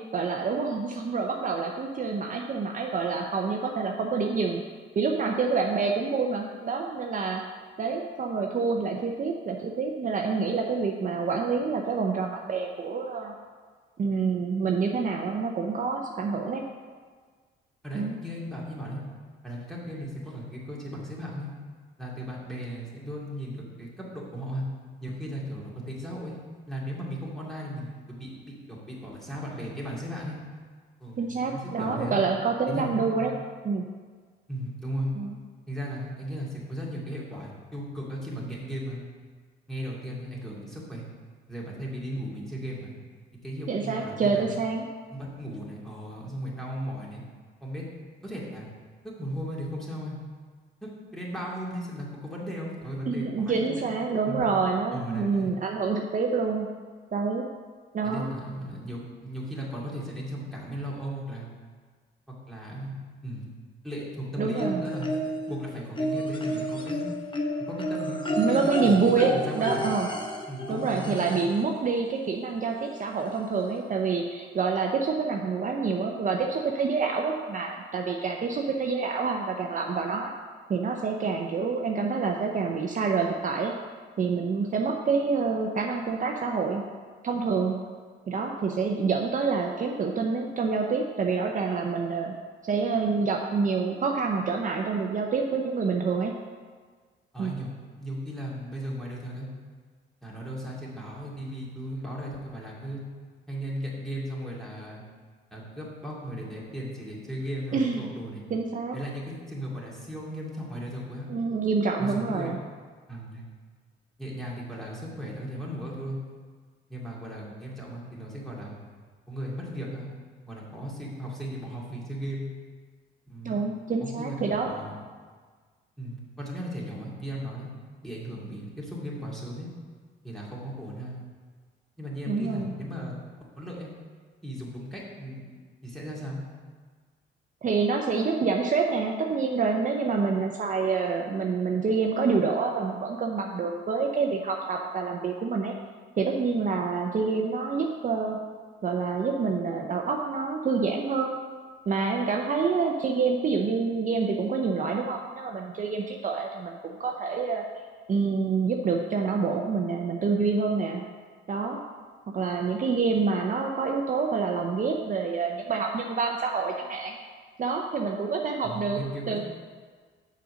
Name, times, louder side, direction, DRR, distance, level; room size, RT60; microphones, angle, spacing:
voice 1, 0.1-4.6 5.0-7.4 7.8-13.3 14.0-16.6 17.9-18.2 31.2-33.3 33.6-33.8 35.2-35.3 43.7-44.9 53.1-56.7 57.1-57.5 57.9-58.3 64.4-64.8 68.4-70.1 70.7-80.3 80.7-83.7 84.2-86.8 87.2-87.8 88.3-92.3 92.6-96.3 97.4-97.5 107.7-108.1 108.5-109.0 111.3-112.6 123.4-124.7 132.3-132.7 137.6-145.7 146.2-148.4 148.8-151.3 151.9-157.6 158.1-161.0 161.5-161.8 162.3-167.2 167.6-169.0 169.3-169.4, right 4 dB, 40° right, 1 dB, 0.7 m, -27 dB
voice 2, 17.8-19.0 19.4-21.5 22.0-24.7 25.0-26.4 26.7-30.4 31.0-32.2 32.7-33.3 34.5-35.1 35.7-39.0 39.7-41.0 41.5-43.0 43.4-44.5 45.1-47.2 47.6-47.8 48.2-48.7 49.0-50.2 50.8-53.8 54.2-54.5 54.9-55.5 58.0-61.5 62.3-63.0 63.2-63.5 63.8-65.1 65.5-67.1 67.7-69.8 70.5-71.3 97.3-99.5 100.2-103.0 103.5-105.0 105.5-108.4 108.9-111.3 112.0-112.6 113.1-113.4 114.2-116.2 116.9-118.8 119.3-120.1 120.4-122.5 123.3-123.6 124.0-125.0 126.0-127.7 128.0-129.7 130.2-131.2 132.0-133.2 133.6-133.9 134.4-135.4 135.8-136.4 168.6-169.4, equal, ahead, -5 dB, 2.4 m, -36 dB
sound 1, 64.6-65.5 66.0-71.6 72.9-73.0 73.3-73.4, equal, 25° left, 1.0 m, -31 dB
6.6 x 5.2 x 6.2 m, 1.5 s
cardioid pair, 90°, 20 cm